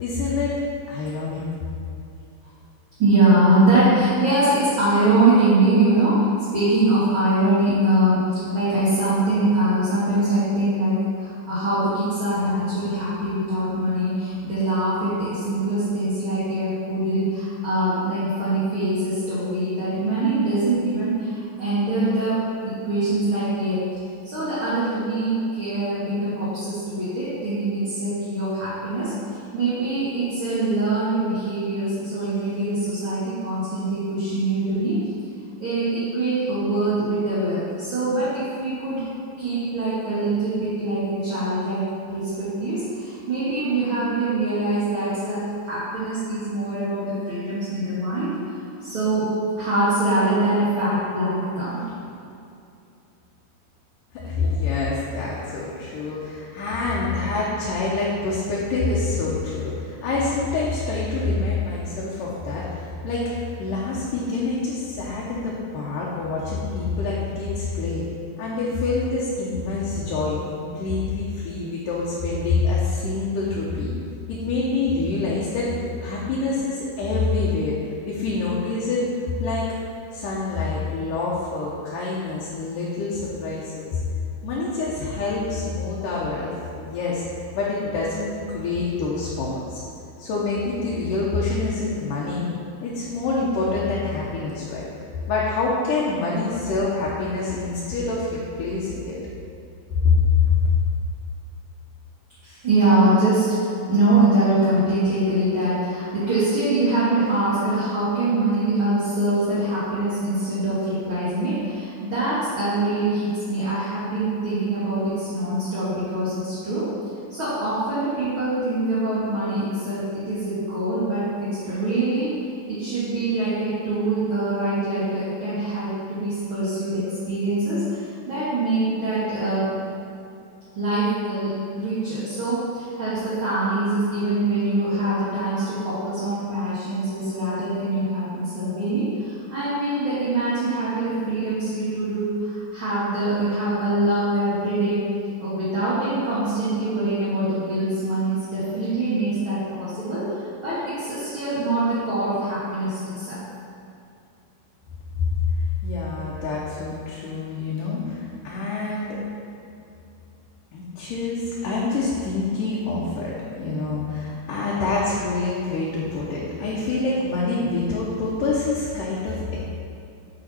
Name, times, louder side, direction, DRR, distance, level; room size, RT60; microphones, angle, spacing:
voice 1, 0.0-0.5 0.9-1.4 54.1-68.0 68.4-73.9 74.3-77.7 78.1-79.1 79.4-79.7 80.1-84.0 84.4-89.8 90.2-92.5 92.8-94.8 95.3-99.2 100.0-100.6 155.2-155.4 155.8-159.2 160.7-169.6, left 3 dB, 70° left, -6 dB, 2.3 m, -26 dB
voice 2, 3.0-6.3 6.5-23.8 24.2-35.0 35.6-39.1 39.4-41.8 42.1-49.3 49.6-51.8 102.4-103.5 103.9-116.9 117.3-122.3 122.7-129.7 130.7-145.0 145.4-153.4, right 2 dB, 40° right, -12 dB, 2.2 m, -23 dB
9.3 x 5.7 x 4.3 m, 2.5 s
omnidirectional pair, 4.4 m